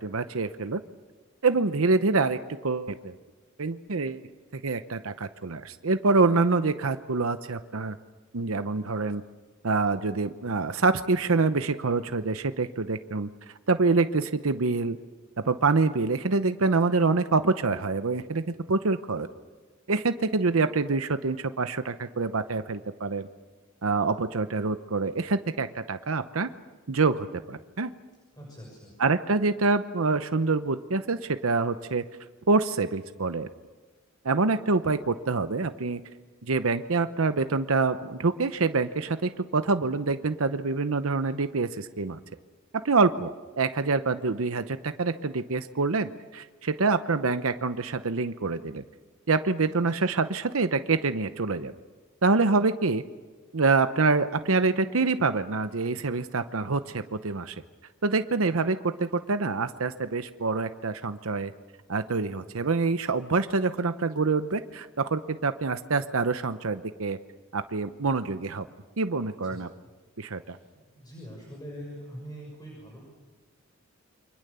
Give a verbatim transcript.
বাঁচিয়ে ফেলুন এবং ধীরে, ধীরে আরেকটু কমিয়ে ফেলুন। থেকে একটা টাকা চলে আসছে। এরপরে অন্যান্য যে খাতগুলো আছে আপনার যেমন ধরেন আ যদি আ সাবস্ক্রিপশন এর বেশি খরচ হয়ে যায় সেটা একটু দেখুন। তারপর ইলেকট্রিসিটি বিল, তারপর পানির বিল। এখানে দেখবেন আমাদের অনেক অপচয় হয় এবং এখানে কিন্তু প্রচুর খরচ। এখান থেকে যদি আপনি দুইশো, তিনশো, পাঁচশো টাকা করে বাঁচায় ফেলতে পারেন, আ অপচয়টা রোধ করে, এখান থেকে একটা টাকা আপনার যোগ হতে পারে, হ্যাঁ? আচ্ছা, আচ্ছা। আরেকটা যেটা আ সুন্দর বুদ্ধি আছে সেটা হচ্ছে ফোর্স সেভিংস বলে। এমন একটা উপায় করতে হবে আপনি যে ব্যাংকে আপনার বেতনটা ঢুকে সেই ব্যাংকের সাথে একটু কথা বলুন। দেখবেন তাদের বিভিন্ন ধরনের ডিপিএস স্কিম আছে। আপনি অল্প এক হাজার বা দু দুই হাজার টাকার একটা ডিপিএস করলেন। সেটা আপনার ব্যাংক অ্যাকাউন্টের সাথে লিংক করে দিলেন। যে আপনি বেতন আসার সাথে, সাথে এটা কেটে নিয়ে চলে যাবে। তাহলে হবে কি আ আপনার আপনি আর এটা টেরই পাবেন না যে এই সেভিংসটা আপনার হচ্ছে প্রতি মাসে। তো দেখবেন এভাবে করতে, করতে না আস্তে, আস্তে বেশ বড় একটা সঞ্চয় আ তৈরি হচ্ছে এবং এই স অভ্যাসটা যখন আপনার গড়ে উঠবে, তখন কিন্তু আপনি আস্তে, আস্তে আরো সঞ্চয়ের দিকে আপনি মনোযোগী হবেন। কি মনে জি, করেন আপনি বিষয়টা? জি, আসলে আমি খুবই ভালো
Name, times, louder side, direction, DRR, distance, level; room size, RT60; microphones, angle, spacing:
voice 1, 0.0-0.8 1.4-3.2 3.6-4.3 4.5-8.0 8.3-9.2 9.6-13.3 13.7-15.0 15.4-18.4 18.7-19.3 19.9-23.3 23.8-26.5 26.9-27.9 29.0-32.0 32.5-33.5 34.2-36.0 36.4-42.2 42.8-43.3 43.6-48.8 49.3-51.7 52.2-53.0 53.5-57.6 58.0-61.5 61.9-67.2 67.5-68.6 69.0-69.7 70.2-70.6, right 3 dB, 80° right, 10 dB, 0.9 m, -26 dB
voice 2, 28.3-29.0 69.4-69.6 70.4-73.0, equal, 20° left, -1 dB, 6.4 m, -43 dB
29.0 x 25.0 x 6.9 m, 1.3 s
head